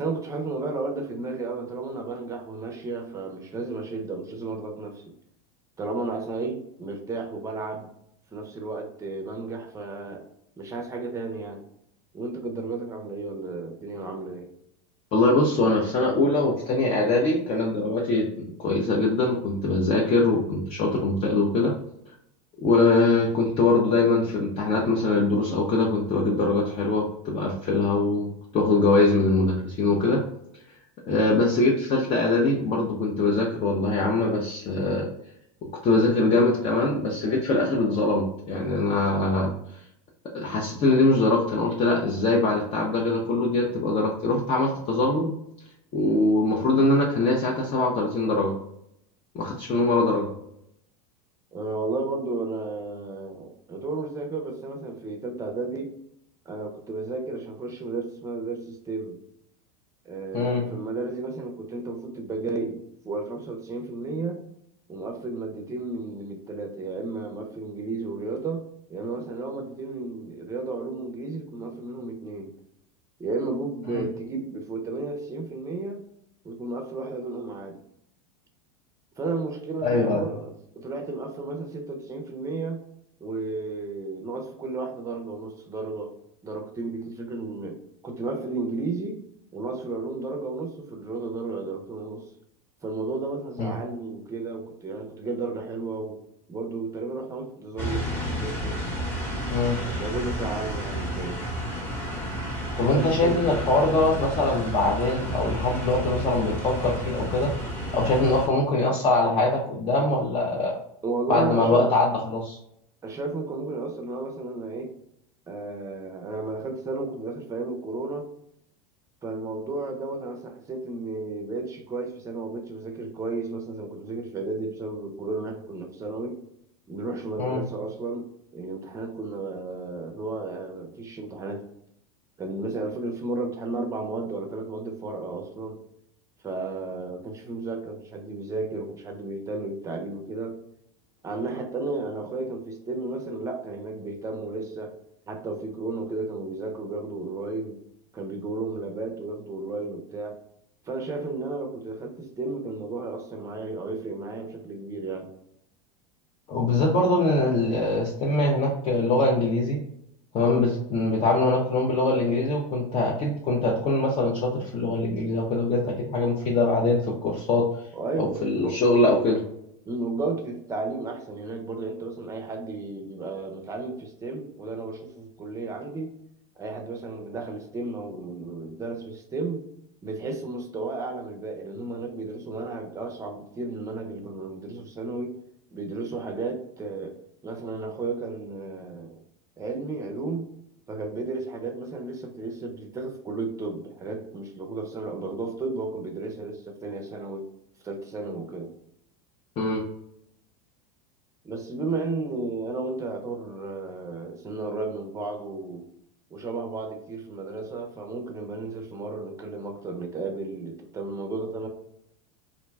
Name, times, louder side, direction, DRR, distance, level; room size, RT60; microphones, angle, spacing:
voice 1, 0.0-5.1 5.8-7.9 8.3-10.3 10.6-11.6 12.1-14.5 31.1-31.4 51.5-55.9 56.5-59.2 60.0-64.4 64.9-68.6 68.9-72.5 73.2-76.0 76.4-77.8 79.2-82.8 83.2-86.1 86.4-89.2 89.5-92.3 92.8-96.2 96.5-98.8 99.7-101.4 102.8-103.4 111.0-111.9 113.0-114.9 115.5-118.3 119.2-126.4 126.9-128.3 128.5-131.6 132.4-135.8 136.4-140.6 141.2-144.9 145.3-147.8 148.1-150.4 150.8-155.3 168.0-168.4 169.9-176.1 176.6-179.6 180.0-185.3 185.7-187.1 187.4-189.2 189.6-190.5 190.9-197.5 197.8-198.7 201.4-205.9 206.3-211.7, right 3 dB, 15° right, 3 dB, 0.5 m, -33 dB
voice 2, 15.1-21.7 22.6-30.2 31.1-35.1 35.6-39.5 40.3-45.3 45.9-48.5 49.3-50.3 60.3-60.7 73.9-74.0 79.8-80.3 93.6-93.7 99.5-99.8 102.8-107.5 107.9-110.8 111.3-112.6 127.4-127.6 156.5-159.8 160.3-167.7 168.2-169.4 199.6-199.8, left 2 dB, 35° left, -1 dB, 0.5 m, -23 dB
sound 1, 97.8-108.5, equal, 10° left, 0.9 m, -31 dB
2.5 x 2.2 x 3.1 m, 0.76 s
supercardioid pair, 125°, 18 cm